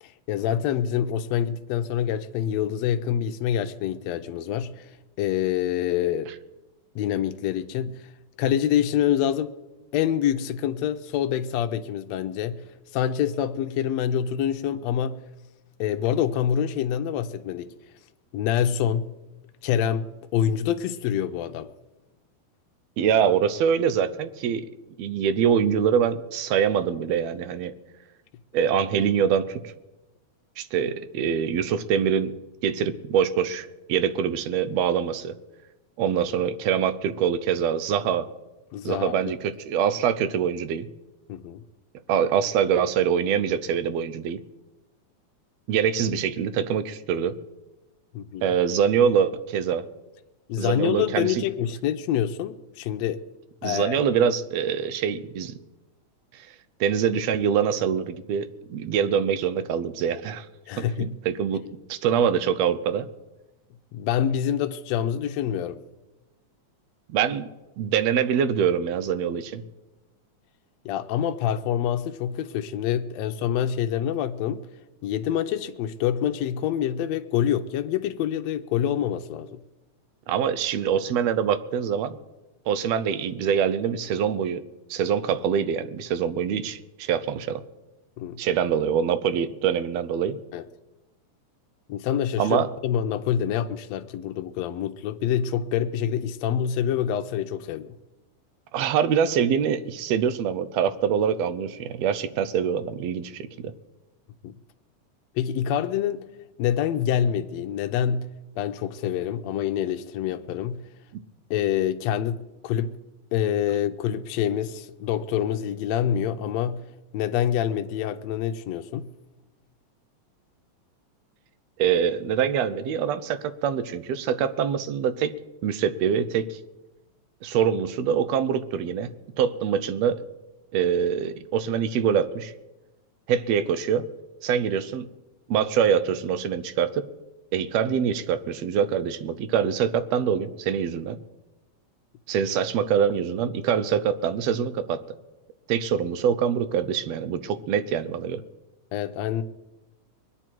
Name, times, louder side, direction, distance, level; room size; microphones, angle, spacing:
voice 1, 0.0-4.9 5.2-6.3 6.9-8.0 8.4-9.5 9.9-12.6 12.9-15.2 15.8-17.7 18.3-19.1 19.6-20.1 20.3-21.7 38.7-39.3 41.3-41.6 48.1-48.4 50.5-53.2 53.6-54.0 60.7-61.1 63.9-65.8 70.8-74.7 75.0-79.6 88.2-88.4 90.5-90.7 91.9-97.9 104.4-104.5 105.4-106.3 106.6-108.3 108.6-110.8 111.5-112.9 113.3-116.8 117.1-119.1 148.9-149.4, left 9 dB, 75° left, 1.7 m, -26 dB
voice 2, 23.0-24.7 25.0-27.7 28.5-29.7 30.6-32.3 32.6-35.3 36.0-38.3 38.8-40.9 42.1-44.4 45.7-47.3 48.4-49.9 50.6-51.4 53.6-55.6 56.4-56.5 56.8-60.5 60.8-61.6 61.9-63.1 67.1-67.5 67.8-69.6 80.3-82.2 82.7-84.6 84.9-87.6 88.4-90.4 92.4-92.7 98.7-103.7 111.1-111.2 121.8-125.3 125.6-126.6 127.4-129.1 129.4-130.2 130.7-132.5 133.3-134.1 134.4-135.1 135.5-137.0 137.5-141.2 142.3-145.0 145.7-148.4, right 8 dB, 75° right, 1.8 m, -24 dB
23.0 x 9.9 x 4.6 m
omnidirectional pair, 3.3 m